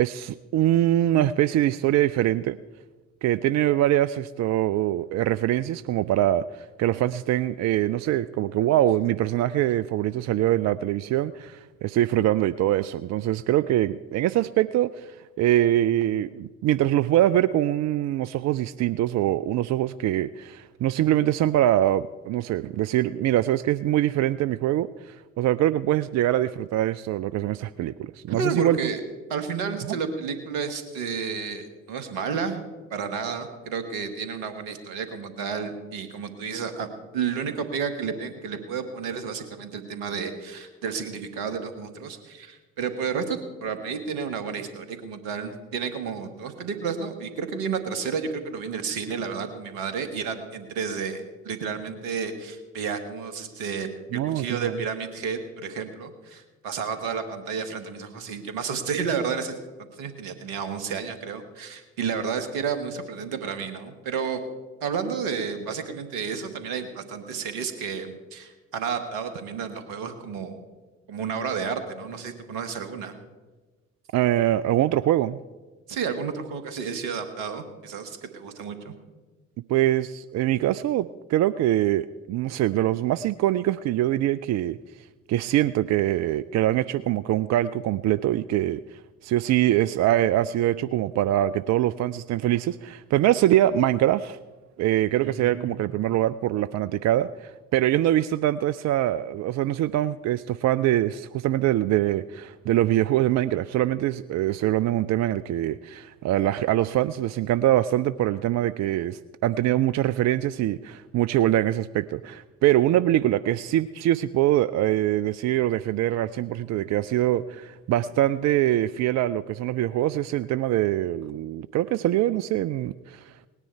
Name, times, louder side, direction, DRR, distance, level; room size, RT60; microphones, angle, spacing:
voice 1, 0.0-2.6 3.2-28.8 29.8-30.0 54.1-54.8 74.1-75.4 79.7-84.8 85.3-94.4 94.8-123.3, right 13 dB, 45° right, 14 dB, 0.5 m, -23 dB
voice 2, 28.3-29.0 29.3-32.6 32.9-36.9 37.1-64.4 64.8-70.6 71.1-73.1 75.9-78.9 95.2-95.8, right 6 dB, 70° right, 8 dB, 1.7 m, -31 dB
19.0 x 9.9 x 4.6 m, 1.2 s
figure-of-eight pair, 50°, 39 cm